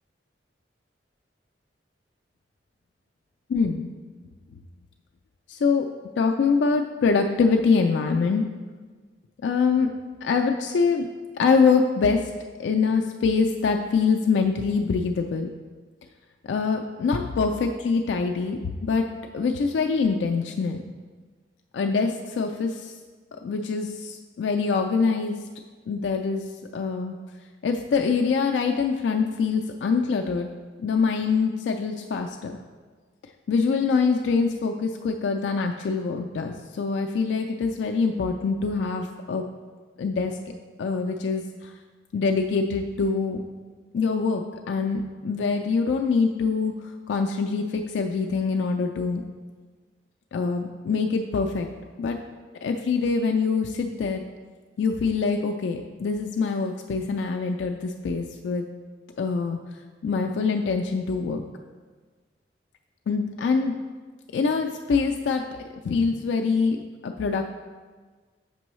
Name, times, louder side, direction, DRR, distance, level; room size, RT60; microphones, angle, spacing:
voice 1, 3.5-3.9 5.5-5.9 6.2-8.5 9.4-9.9 10.2-11.1 11.4-12.3 12.6-15.5 16.4-19.0 19.3-20.8 21.7-22.9 23.4-25.4 25.9-26.5 26.7-27.1 27.6-30.5 30.8-32.6 33.5-39.4 40.0-40.4 40.8-41.7 42.1-43.4 43.9-49.2 50.3-51.7 52.0-52.2 52.6-54.2 54.8-58.6 59.2-59.6 60.0-61.4 63.1-63.7 64.3-65.4 65.8-66.8 67.0-67.5, left 4 dB, 75° left, 4 dB, 0.3 m, -24 dB
6.7 x 5.3 x 3.0 m, 1.4 s
head